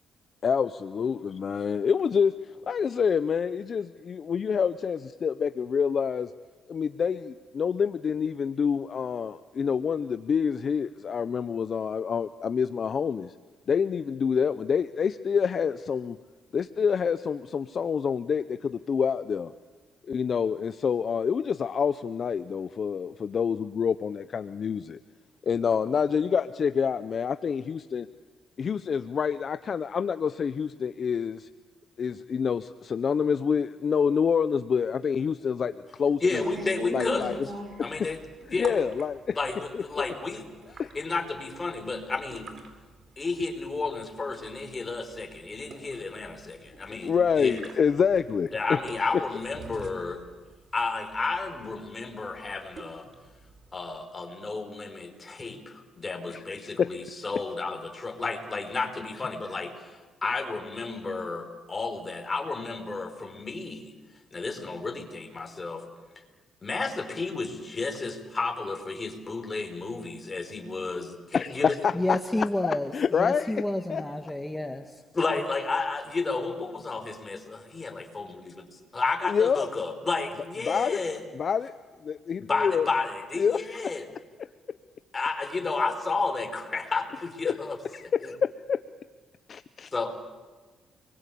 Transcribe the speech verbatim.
Absolutely, man. It was just like I said, man. It just you, when you have a chance to step back and realize. I mean, they No Limit didn't even do. Uh, you know, one of the biggest hits I remember was on uh, "I Miss My Homies." They didn't even do that one. They they still had some. They still had some some songs on deck they could have threw out there. You know, and so uh, it was just an awesome night though for for those who grew up on that kind of music. And uh, Najee, you got to check it out, man. I think Houston. Houston is right. I kind of. I'm not gonna say Houston is is you know synonymous with no New Orleans, but I think Houston is like the closest. Yeah, we they, we like, cousins. Like, I mean, they, yeah, yeah, like like like we. It's not to be funny, but I mean, it hit New Orleans first, and it hit us second. It didn't hit Atlanta second. I mean, right? It, exactly. I mean, I remember. I I remember having a a, a No Limit tape that was basically sold out of a truck. Like, like not to be funny, but like, I remember all of that. I remember for me, now this is gonna really date myself, Master P was just as popular for his bootleg movies as he was. You know, yes, he was. Right? Yes, he was, Najee, yes. Like, like I, I, you know, what, what was all his mess? Uh, he had like four movies, but uh, I got yeah. the hook up. Like, yeah. Bought it, bought it. Bought it, bought it. Yeah. I, you know, I saw that crap. You know what I'm saying? So,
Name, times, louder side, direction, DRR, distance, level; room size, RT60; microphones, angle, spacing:
voice 1, 0.4-2.3 2.7-6.3 6.7-13.3 13.7-16.2 16.5-19.5 20.1-25.0 25.4-28.1 28.6-31.5 32.0-35.7 36.0-36.4 36.9-37.4 38.0-38.1 38.6-39.4 39.7-39.8 40.8-40.9 47.0-48.8 56.3-56.4 56.8-56.9 71.3-72.0 72.4-73.5 73.9-74.0 79.2-79.7 80.7-81.0 81.3-81.7 82.0-82.9 83.4-83.9 84.4-84.5 87.4-87.6 87.9-88.8 89.5-90.1, left 6 dB, 50° left, 12 dB, 0.7 m, -27 dB
voice 2, 36.2-37.4 37.8-38.2 38.5-38.8 39.3-42.5 43.2-47.6 48.5-50.2 50.7-53.1 53.7-63.9 64.3-65.8 66.6-71.7 73.9-74.0 75.1-81.2 82.4-84.1 85.1-88.3 89.9-90.1, left 3 dB, 30° left, 5 dB, 4.7 m, -32 dB
sound 1, 36.4-54.0, right 2 dB, 45° right, 4.2 m, -45 dB
voice 3, 71.9-75.0, left 1 dB, 10° left, 4 dB, 1.6 m, -30 dB
29.5 x 22.0 x 8.5 m, 1.3 s
cardioid pair, 90°, 0 cm